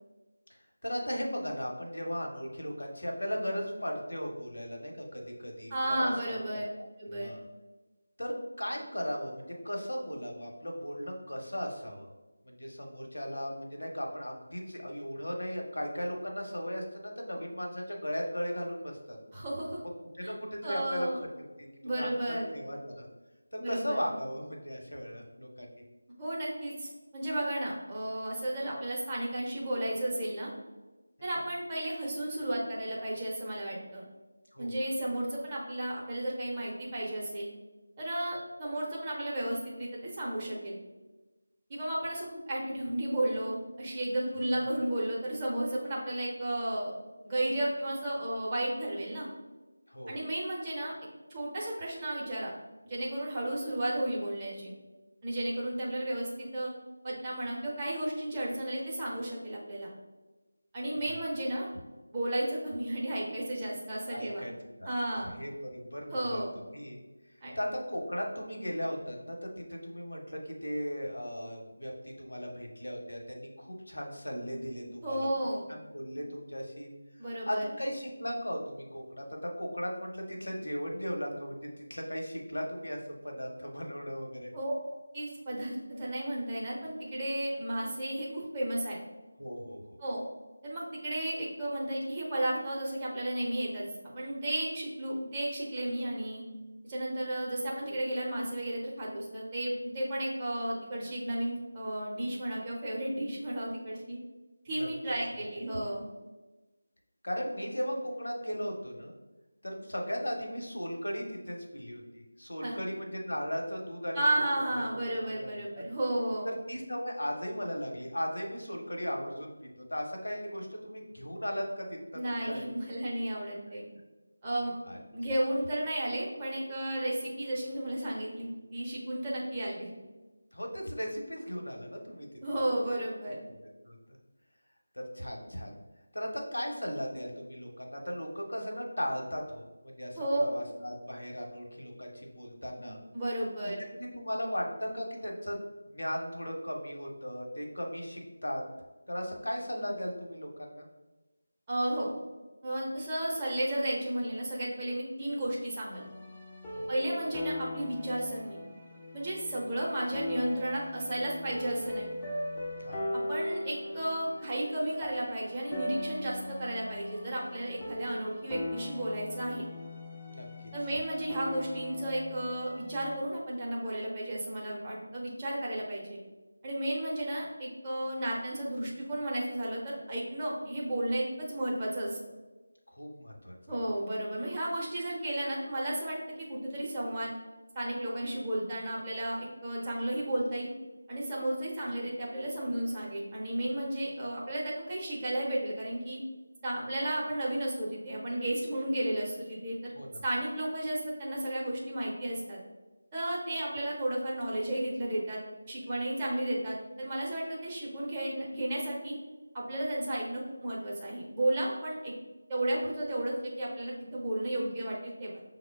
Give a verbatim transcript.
तर आता हे बघा ना, आपण जेव्हा अनोळखी लोकांची आपल्याला गरज पडते हो बोलायला नाही का कधी-कधी हां, प्रवासात बरोबर, बरोबर. हां. तर काय करावं म्हणजे कसं बोलावं? आपलं बोलणं कसं असावं? म्हणजे समोरच्याला म्हणजे नाही का आपण अगदीच एवढं नाही काही-काही लोकांना सवय असते ना, तर नवीन माणसाच्या गळ्यात गळे घालून बसतात. मग कुठे ना कुठेतरी आपल्याला हो, खटकते, की तुम्ही अंतर बरोबर, ठेवा जरा. तर कसं बरोबर. वागावं म्हणजे अशा वेळेला लोकांनी? हो, नक्कीच. म्हणजे बघा ना, अ, असं जर आपल्याला स्थानिकांशी बोलायचं असेल ना, तर हं. आपण पहिले हसून सुरुवात करायला पाहिजे असं मला वाटतं. हो. म्हणजे समोरचं पण आपल्याला आपल्याला जर काही माहिती पाहिजे असेल, तर अ, समोरचं पण आपल्याला व्यवस्थितरित्या ते सांगू शकेल. किंवा मग आपण असं खूप ॲटिट्यूडनी बोललो, अशी एकदम तुलना हं. करून बोललो, तर समोरचं पण आपल्याला एक अ, गैर किंवा असं अ, वाईट ठरवेल ना. हो. आणि मेन म्हणजे ना, एक छोटासा प्रश्न विचारा, जेणेकरून हळू सुरुवात होईल बोलण्याची आणि जेणेकरून ते आपल्याला व्यवस्थित अ, पत्ता म्हणा किंवा काही गोष्टींची अडचण आली ते सांगू शकेल आपल्याला. आणि मेन म्हणजे ना, बरोबर. बोलायचं कमी आणि ऐकायचं जास्त असं ठेवा. ऐकायचं जास्त. हां. हे बरोबर बोललात हो. तुम्ही. आ तर आता कोकणात तुम्ही गेल्या होतात ना, तर तिथे तुम्ही म्हटलं, की ते अ, व्यक्ती तुम्हाला भेटल्या होत्या. त्यांनी खूप छान सल्ले दिले तुम्हाला, खूप हो. छान बोलले तुमच्याशी. बरोबर. अजून काही शिकला का हो तुम्ही कोकणात? आता कोकणात म्हटलं तिथलं जेवण जेवलात का? म्हणजे तिथलं काही शिकला तुम्ही असं पदार्थ बनवणं वगैरे? हो, नक्कीच पदार्थ तर नाही म्हणता येणार, पण तिकडे मासे हे खूप फेमस आहेत. हो, हो, हो. हो. तर मग तिकडे एक म्हणता येईल, की हे पदार्थ जसं की आपल्याला नेहमी येतच. आपण ते एक शिकलो ते एक शिकले मी आणि त्याच्यानंतर अ, जसे आपण तिकडे गेल्यावर मासे वगैरे तर खातोच. तर ते ते पण एक अ, तिकडची एक नवीन अ, डिश म्हणा किंवा फेव्हरेट डिश म्हणावं तिकडची. ती मी ट्राय नक्कीच, केली. नक्कीच. हो. कारण मी जेव्हा कोकणात गेलो होतो ना, तर सगळ्यात आधी मी सोलकढी तिथेच पिली होती. हां. सोलकढी म्हणजे नारळाचं दूध आणि हां, तूप हां, हां. मिक्स करून बरोबर, बनवतात. बरोबर. हो, हो. तर ती सवय आजही मला लागली. आजही मी सोलकढी आवर्जून पितो. तर असं काही गोष्ट तुम्ही घेऊन आलात का तिथनं तुमच्या नाही, आयुष्यात? मला नाही आवडत ते. अं, अच्छा. घेऊन तर नाही आले, पण एक अ, रेसिपी जशी मी तुम्हाला सांगितली, ती शिकून तर नक्की आले. हो, तेच रेसिपीज घेऊन आला ना तुम्ही तिथनं. हो, तेच बरोबर. विचारायचं होतं. तर छान, छान. तर आता काय सल्ला द्याल तुम्ही लोकांना? आता लोकं कसं ना टाळतात हो, म्हणजे असं हो, प्रवासात, बाहेर अनोळखी लोकांशी बोलताना. बरोबर. कधी-कधी तुम्हाला वाटतं का, की त्यांचं ज्ञान थोडं कमी होतं, ते कमी शिकतात? तर असं काय सल्ला द्याल तुम्ही लोकांना? अ, हो. अ, तसं सल्ले जर द्यायचे म्हणले ना, सगळ्यात पहिले मी तीन गोष्टी सांगेल. पहिले म्हणजे ना, आपली विचारसरणी. म्हणजे सगळं माझ्या नियंत्रणात असायलाच पाहिजे असं नाही. हां. आपण एक अ, घाई कमी करायला पाहिजे आणि निरीक्षण जास्त करायला पाहिजे. जर आपल्याला एखाद्या अनोळखी व्यक्तीशी बोलायचं आहे, तर नक्कीच. मेन म्हणजे ह्या गोष्टींचा एक अ, विचार करून आपण त्यांना बोलायला पाहिजे असं मला वाटतं. विचार करायला पाहिजे. आणि मेन म्हणजे ना, एक अ, नात्यांचा दृष्टिकोन म्हणायचं झालं तर ऐकणं हे बोलण्याइतकंच महत्त्वाचं असतं. खूप महत्वाचं. हो, बरोबर. मग ह्या गोष्टी जर केल्या ना, तर मला असं वाटतं, की कुठेतरी संवाद स्थानिक लोकांशी बोलताना आपल्याला एक अ, चांगलंही बोलता येईल आणि समोरचंही चांगल्यारीत्या आपल्याला समजून सांगेल आणि मेन म्हणजे अ, आपल्याला त्यातून काही शिकायलाही भेटेल. कारण की स्था आपल्याला आपण नवीन असतो तिथे, आपण गेस्ट म्हणून गेलेलो असतो तिथे. तर हो ना. स्थानिक लोकं जे असतात त्यांना सगळ्या गोष्टी माहिती असतात. तर ते आपल्याला थोडंफार नॉलेजही तिथलं देतात, शिकवणही चांगली देतात. तर मला असं वाटतं ते शिकून घे घेण्यासाठी आपल्याला त्यांचं ऐकणं खूप महत्त्वाचं आहे. बोला, पण एक तेवढ्यापुरतं तेवढंच आहे, की आपल्याला तिथं बोलणं योग्य वाटेल तेव्हाच.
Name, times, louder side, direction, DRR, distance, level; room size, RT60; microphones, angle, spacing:
voice 1, 0.8-6.1 6.7-7.4 8.2-12.1 12.4-19.2 20.2-21.1 21.6-23.1 23.5-25.8 31.2-31.4 34.5-34.7 44.4-44.5 49.9-50.2 60.9-61.2 64.1-64.5 64.8-64.9 65.4-66.4 66.7-67.0 67.5-75.3 75.7-76.9 77.3-84.5 89.4-90.0 104.7-104.9 107.2-109.1 109.6-114.4 115.1-115.5 115.7-115.8 116.5-122.7 123.7-123.8 124.9-125.0 125.3-125.4 130.5-132.3 133.6-134.0 134.9-135.8 136.1-143.0 143.6-148.6 149.1-150.9 156.7-156.9 162.8-163.0 170.3-170.7 182.9-183.5 183.8-183.9 199.9-200.2, equal, 70° left, 0 dB, 0.9 m, -37 dB
voice 2, 5.7-6.6 7.0-7.3 19.3-19.8 20.2-20.3 20.6-21.2 21.8-22.5 23.6-24.0 26.2-30.5 31.2-34.0 34.6-37.5 38.0-40.8 41.7-46.9 47.2-49.3 50.1-50.9 51.3-52.5 52.8-54.7 55.2-56.7 57.0-59.9 60.7-61.7 62.1-64.5 64.8-65.3 66.1-66.5 67.4-67.5 75.0-75.6 77.2-77.6 84.5-84.7 85.1-89.0 90.0-90.3 90.6-93.9 94.1-96.4 96.8-104.2 104.6-106.0 112.6-112.8 114.1-116.5 122.1-123.8 124.4-129.9 132.4-133.4 140.1-140.4 142.8-143.8 151.7-152.1 152.6-156.0 156.9-158.6 159.1-162.1 163.1-169.6 170.7-176.2 176.6-182.2 183.7-186.2 186.5-187.3 187.7-190.7 191.1-196.2 196.6-199.9 200.2-202.6 203.1-205.4 205.7-209.2 209.5-212.1 212.5-215.3, right 1 dB, 20° right, -5 dB, 0.7 m, -33 dB
sound 1, 155.9-173.2, left 1 dB, 15° left, 0.5 m, -39 dB
6.0 x 2.2 x 3.3 m, 1.1 s
figure-of-eight pair, 165°, 0 cm